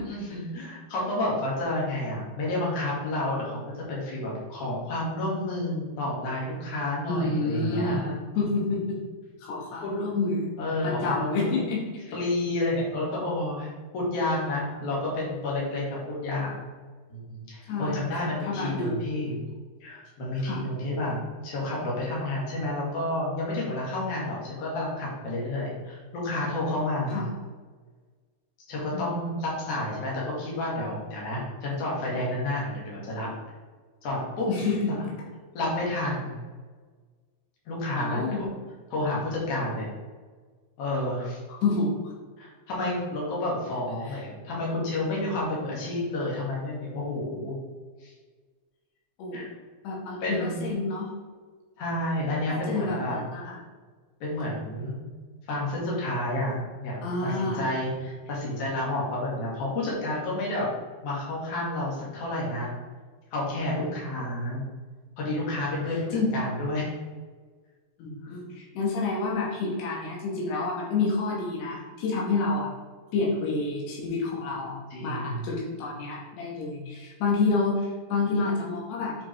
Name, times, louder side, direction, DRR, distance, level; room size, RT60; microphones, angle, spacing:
voice 1, 0.0-8.1 9.8-10.2 10.6-11.5 12.1-16.5 17.1-19.4 19.8-27.2 28.7-33.3 34.0-34.5 35.5-36.4 37.7-38.5 38.9-39.9 40.8-41.4 42.4-47.5 48.0-48.1 49.3-49.5 50.2-50.7 51.8-53.2 54.2-55.0 55.5-60.7 61.0-62.7 63.3-64.6 65.2-66.9 74.9-75.5, left 1 dB, 55° left, -5 dB, 3.3 m, -30 dB
voice 2, 7.1-9.0 9.4-10.5 10.8-11.8 17.7-18.0 18.4-18.9 20.4-20.6 27.1-27.3 28.9-29.2 34.5-35.1 37.9-38.4 41.6-42.1 44.1-44.2 49.2-49.4 49.8-51.1 52.5-53.6 57.0-57.7 63.7-63.9 66.1-66.3 68.0-72.7 73.1-79.2, left 3 dB, 80° left, -3 dB, 3.4 m, -29 dB
8.5 x 5.2 x 3.5 m, 1.4 s
omnidirectional pair, 4.6 m